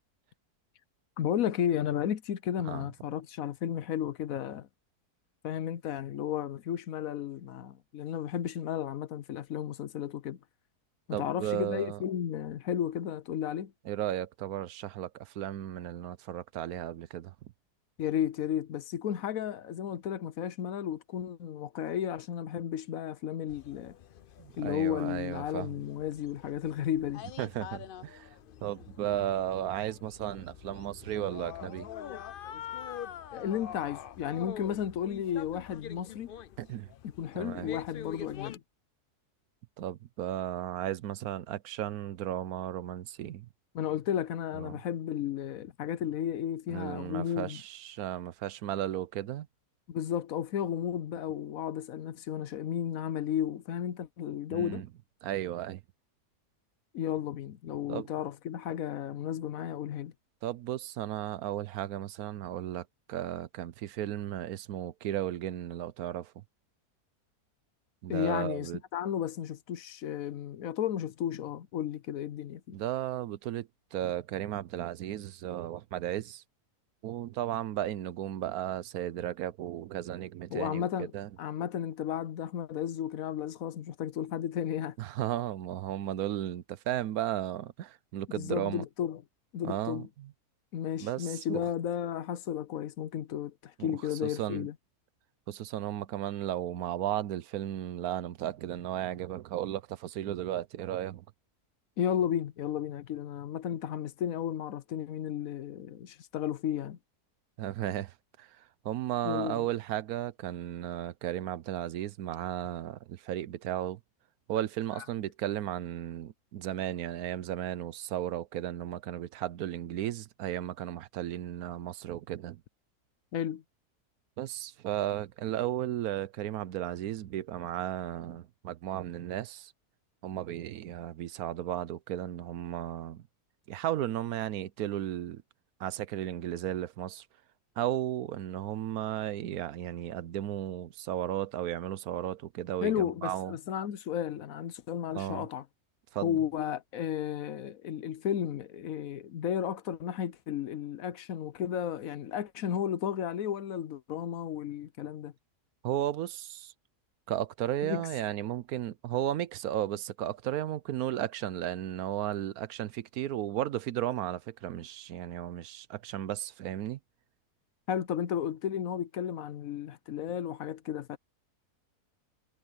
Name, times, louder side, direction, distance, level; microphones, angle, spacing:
voice 1, 1.2-4.7 5.4-10.4 11.1-13.7 18.0-23.9 24.6-27.2 33.3-36.3 37.2-38.6 43.7-47.6 49.9-54.8 56.9-60.1 68.1-72.8 80.5-81.1 81.4-85.0 88.3-89.2 89.5-90.1 90.7-94.7 102.0-107.0 109.2-109.7 115.0-115.1 123.3-123.6 142.8-145.6 146.2-155.3 157.8-158.0 167.9-171.2, left 10 dB, 65° left, 1.1 m, -33 dB
voice 2, 11.1-12.0 13.9-17.3 24.4-25.7 27.4-28.3 28.6-31.9 36.6-36.9 37.3-37.7 39.8-43.5 44.5-44.8 46.7-49.5 54.5-54.9 55.2-55.8 57.9-58.1 60.4-66.4 68.0-68.8 72.7-76.4 77.0-80.9 81.1-81.3 85.0-88.8 89.6-90.3 91.0-91.6 93.8-94.0 94.2-94.7 95.5-101.2 107.6-114.0 114.5-122.6 124.4-129.7 130.2-133.2 133.7-135.4 135.8-137.2 137.8-143.5 145.1-145.5 146.1-146.4 155.8-156.7 157.3-167.0, right 12 dB, 75° right, 1.1 m, -35 dB
sound 1, 23.5-38.6, left 10 dB, 85° left, 0.4 m, -45 dB
omnidirectional pair, 1.7 m